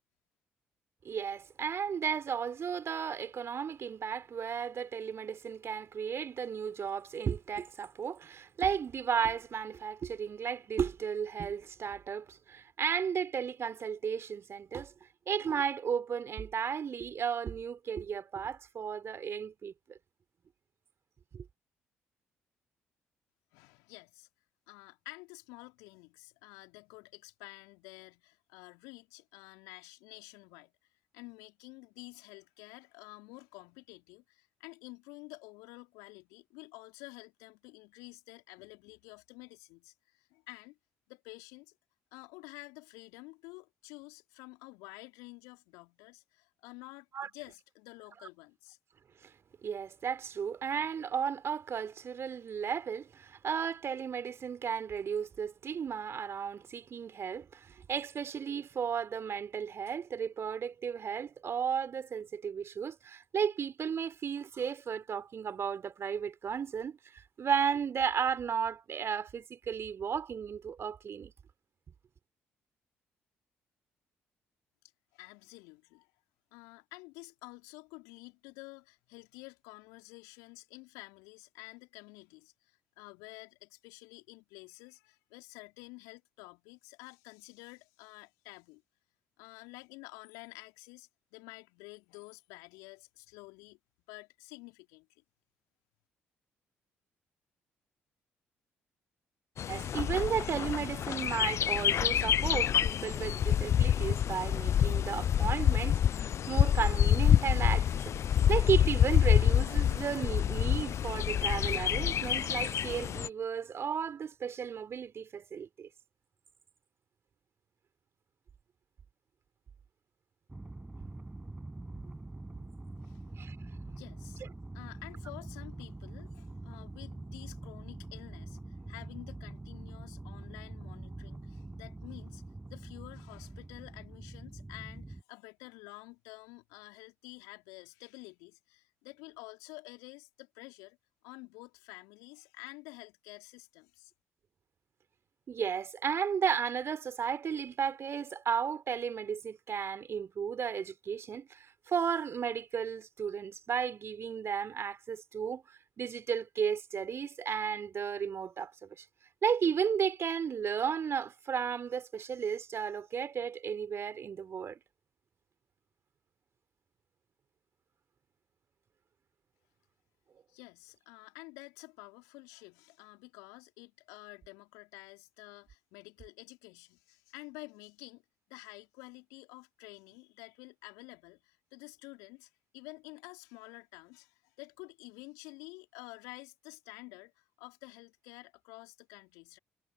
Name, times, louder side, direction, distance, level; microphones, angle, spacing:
voice 1, 1.0-14.9 15.3-20.0 21.3-21.5 47.1-47.3 49.2-49.3 49.6-71.3 99.7-115.9 123.4-123.6 145.5-159.1 159.4-164.8, right 7 dB, 45° right, 4.1 m, -34 dB
voice 2, 23.5-24.3 24.7-30.7 31.1-40.8 41.1-41.7 42.1-48.8 75.1-76.1 76.5-88.8 89.4-93.8 94.1-95.1 123.0-123.2 124.0-124.4 124.7-132.4 132.7-141.0 141.2-144.1 170.5-178.2 178.5-189.6, left 27 dB, 70° left, 3.7 m, -50 dB
Bird, 99.6-113.3, left 9 dB, 50° left, 0.8 m, -27 dB
sound 1, 120.5-135.2, right 2 dB, 15° right, 7.3 m, -44 dB
figure-of-eight pair, 45°, 6 cm